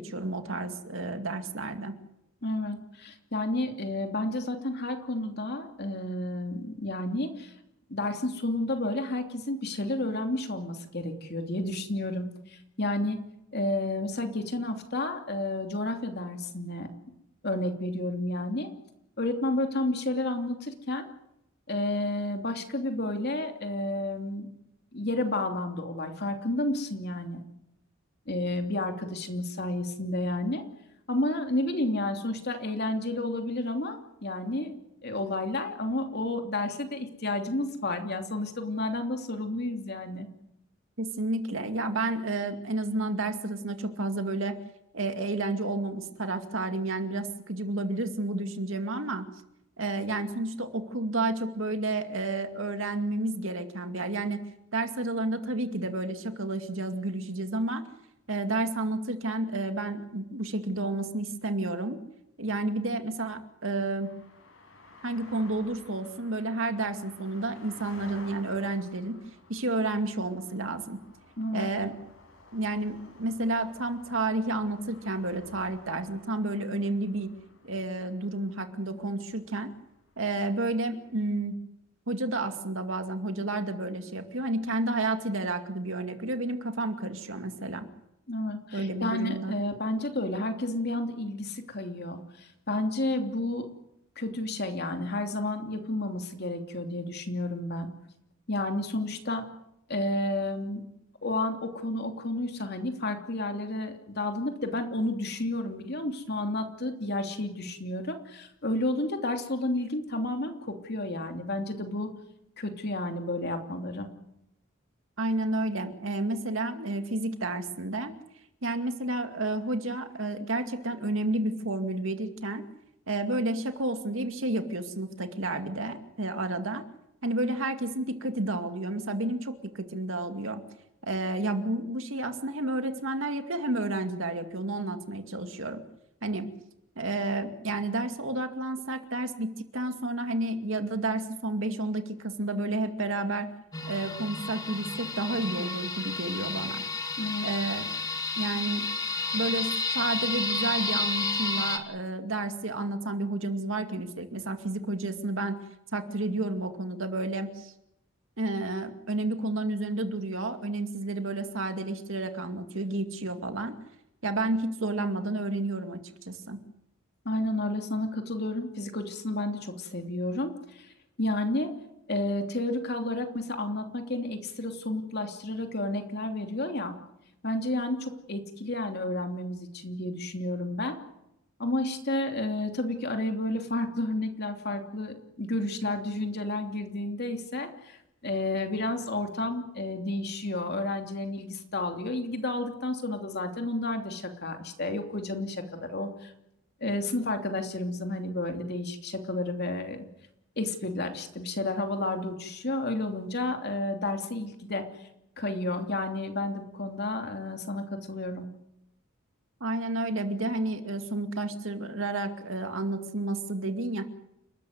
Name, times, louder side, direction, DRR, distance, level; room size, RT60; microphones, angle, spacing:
voice 1, 0.0-1.9 41.0-44.6 44.9-49.3 49.8-54.4 54.7-57.8 58.3-62.0 62.4-64.1 65.0-69.2 69.5-71.0 71.5-71.9 72.5-77.3 77.6-79.7 80.2-81.6 82.1-87.9 88.7-89.6 115.2-118.1 118.6-122.7 123.1-126.8 127.2-130.6 131.0-135.8 136.2-136.5 137.0-143.5 143.9-146.8 147.4-147.9 148.4-148.8 149.3-155.6 155.9-157.7 158.4-163.8 164.2-166.6 209.6-214.0, right 2 dB, 75° right, 7 dB, 2.3 m, -31 dB
voice 2, 2.4-7.5 7.9-13.2 13.5-16.9 17.4-18.7 19.2-21.1 21.7-24.5 24.9-27.4 28.3-30.6 31.1-34.8 35.0-40.3 71.4-71.7 88.3-93.7 94.2-97.9 98.5-99.5 99.9-100.8 101.2-112.1 112.6-114.1 147.2-147.5 167.2-170.9 171.2-171.7 172.1-177.0 177.4-181.0 181.6-188.0 188.2-196.3 196.8-200.0 200.6-204.8 205.4-208.5, left 2 dB, 50° left, 5 dB, 3.0 m, -31 dB
sound 1, 64.0-81.5, left 2 dB, 75° left, 7.4 m, -54 dB
sound 2, 143.7-151.8, left 3 dB, 20° left, 2.2 m, -31 dB
29.5 x 13.5 x 9.6 m, 0.83 s
head